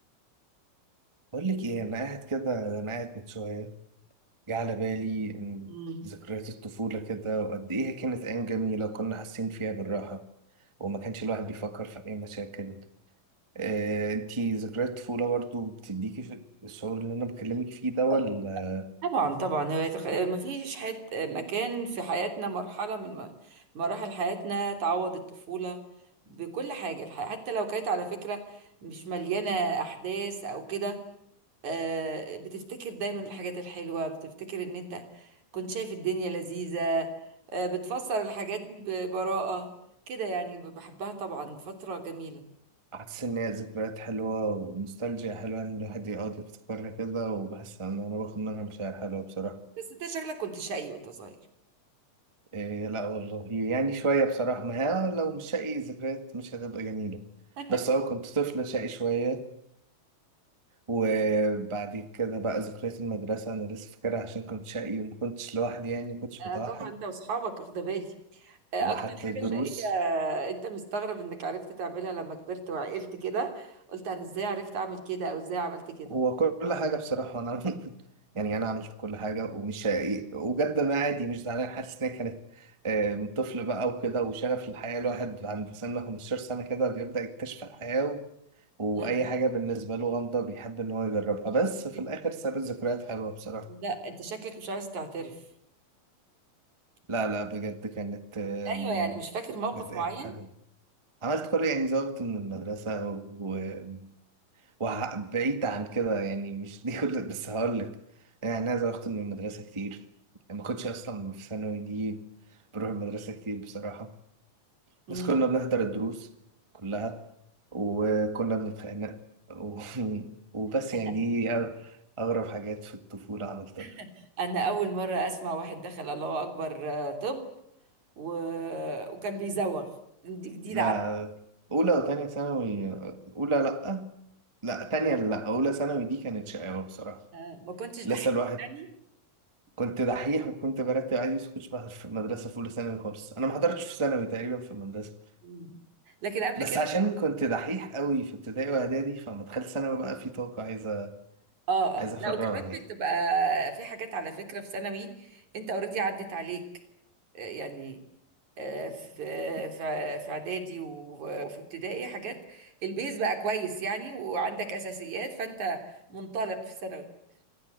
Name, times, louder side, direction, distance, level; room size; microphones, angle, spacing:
voice 1, 1.3-3.7 4.5-5.7 6.0-10.3 10.8-12.8 13.5-18.9 42.9-49.6 52.5-57.2 57.7-59.5 60.9-66.9 68.8-69.9 76.1-77.9 78.3-88.2 88.8-93.7 97.1-99.1 99.7-100.4 101.2-104.1 104.8-108.0 108.4-110.0 110.5-112.2 112.7-114.1 115.1-116.3 116.7-117.3 117.7-119.2 119.5-123.9 130.7-131.3 131.7-134.1 134.6-137.2 138.0-138.6 139.8-145.1 146.6-151.2 152.0-152.8, right 3 dB, 35° right, 0.4 m, -31 dB
voice 2, 5.7-6.0 18.1-18.2 19.0-25.8 26.3-31.0 31.6-37.2 37.5-39.7 40.1-42.4 50.0-51.3 57.6-57.8 66.4-68.1 68.4-76.2 88.9-89.1 93.7-95.4 98.6-100.3 115.1-115.3 120.9-121.1 123.8-124.1 124.4-127.5 128.2-129.9 130.2-131.0 137.3-138.3 138.6-138.9 145.4-145.8 146.2-146.8 151.7-152.6 152.9-156.7 157.3-158.0 158.6-167.1, right 4 dB, 55° right, 4.6 m, -33 dB
29.0 x 25.0 x 8.2 m
omnidirectional pair, 4.1 m